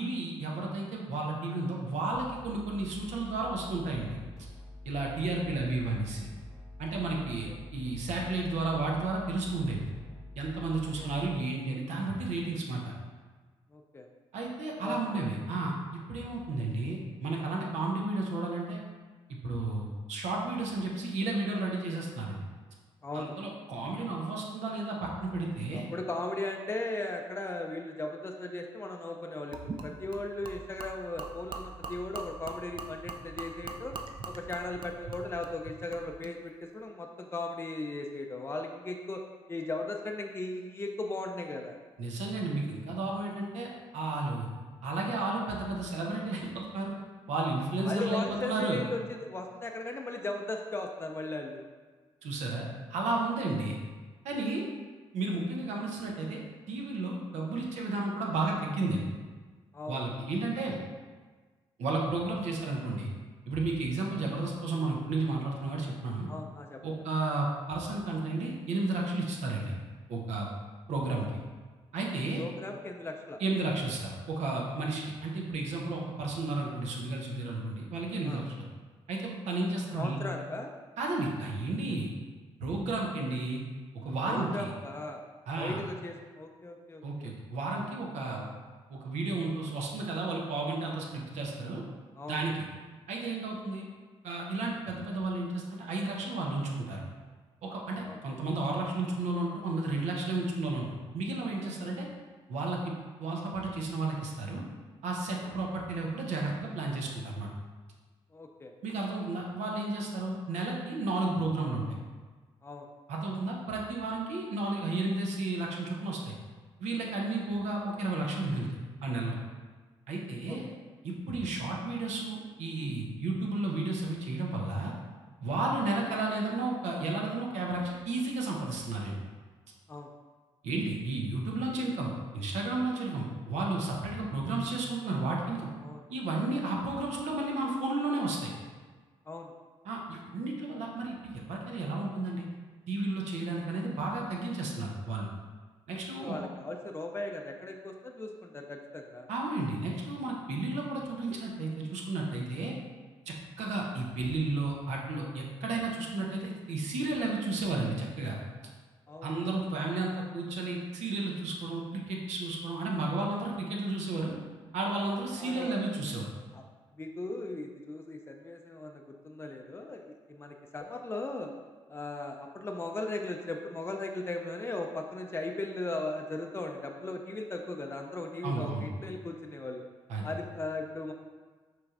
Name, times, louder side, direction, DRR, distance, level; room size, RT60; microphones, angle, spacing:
voice 1, 0.0-4.2 4.8-6.3 6.8-9.8 10.4-12.9 14.3-15.7 16.1-18.8 19.4-22.4 23.1-25.8 42.0-44.5 44.8-47.0 47.3-48.8 52.2-53.8 54.2-54.6 55.1-56.4 56.7-59.1 59.9-60.8 61.8-63.1 63.5-66.3 66.8-69.7 70.1-70.5 70.9-71.4 71.9-72.4 73.4-78.6 79.1-80.2 81.0-82.1 82.6-83.6 84.0-84.7 85.5-85.8 87.0-88.5 88.9-91.8 92.3-92.5 93.1-93.8 94.2-97.0 97.6-102.1 102.5-102.9 103.2-104.6 105.0-107.5 108.8-111.8 113.1-116.4 116.8-118.7 119.0-119.4 120.1-120.7 121.0-124.9 125.4-129.2 130.6-135.7 136.1-138.5 139.8-142.4 142.9-145.3 145.9-146.3 149.3-152.7 153.3-158.4 159.2-164.3 164.7-166.3 178.4-178.8 180.1-180.3, right 2 dB, 80° right, -1 dB, 0.7 m, -33 dB
sound 1, 2.1-11.4, left 1 dB, 5° right, 0.9 m, -47 dB
voice 2, 7.2-7.5 10.7-11.4 13.7-14.1 14.8-15.4 23.0-23.3 25.7-33.9 34.3-39.2 39.5-41.8 47.8-51.6 59.7-60.0 66.3-66.8 72.4-73.4 78.2-78.4 79.9-80.7 84.3-85.2 85.6-87.3 92.2-92.4 98.0-98.2 101.8-101.9 108.3-108.7 112.6-112.9 120.5-120.8 129.9-130.1 135.8-136.0 139.3-139.5 146.1-149.3 159.1-159.3 165.4-165.8 166.5-166.6 166.9-171.5 171.9-179.8 180.2-181.1, left 2 dB, 20° left, 3 dB, 0.4 m, -38 dB
Gurgling / Liquid, 29.5-36.3, right 3 dB, 45° right, 0.4 m, -42 dB
5.8 x 3.1 x 2.4 m, 1.4 s
supercardioid pair, 55°, 12 cm